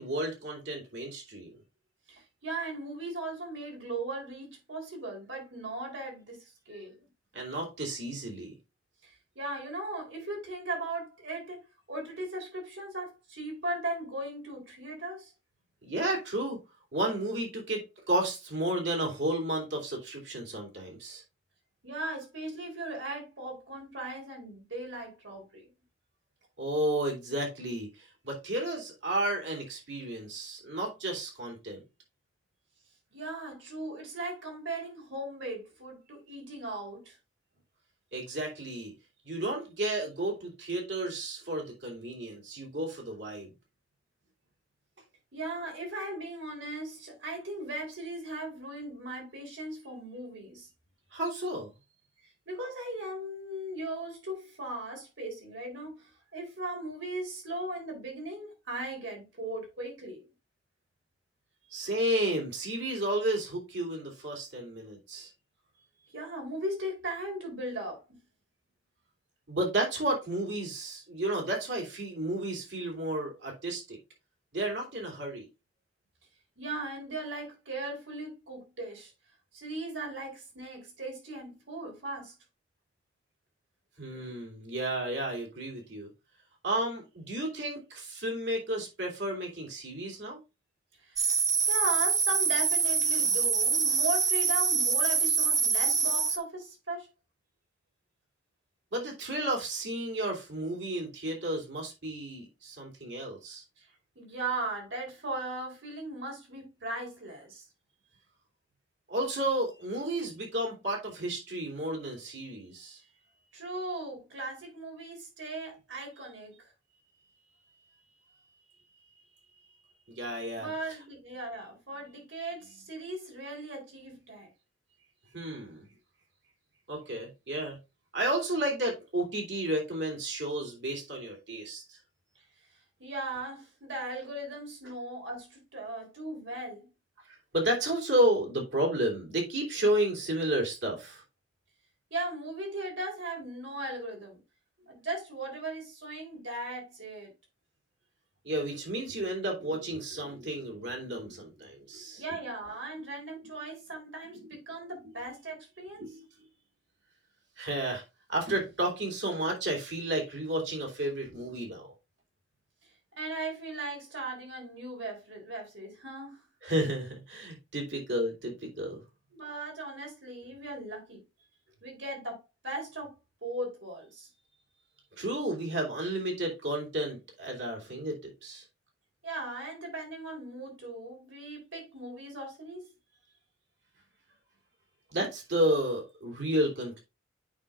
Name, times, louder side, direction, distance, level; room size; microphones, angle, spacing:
voice 1, 0.0-1.5 7.3-8.6 15.8-16.6 16.9-21.2 26.6-31.8 38.1-38.9 39.2-43.5 51.1-51.7 61.7-65.3 69.5-74.0 74.5-75.5 84.0-86.1 86.6-90.4 98.9-103.6 109.1-113.0 120.1-120.7 125.3-125.9 126.9-127.8 128.1-132.0 137.2-141.2 148.4-152.4 154.4-154.5 156.0-156.2 157.6-158.0 158.3-161.9 166.6-169.0 175.2-178.6 185.1-187.0, right 1 dB, 65° right, 3.0 m, -32 dB
voice 2, 2.1-7.1 9.0-11.6 11.9-15.3 21.8-25.7 33.1-37.2 45.3-50.7 52.5-60.3 66.1-68.0 76.6-79.1 79.5-82.3 84.1-84.4 91.0-91.3 91.7-97.1 103.8-103.9 104.2-107.6 113.5-116.7 120.6-124.5 133.0-136.9 142.1-144.4 144.9-147.3 152.2-156.0 163.2-166.4 169.3-171.2 171.8-173.2 173.4-174.3 179.2-182.9, right 2 dB, 90° right, 3.7 m, -38 dB
sound 1, 91.2-96.4, right 5 dB, 20° right, 0.7 m, -25 dB
8.6 x 5.8 x 2.5 m
head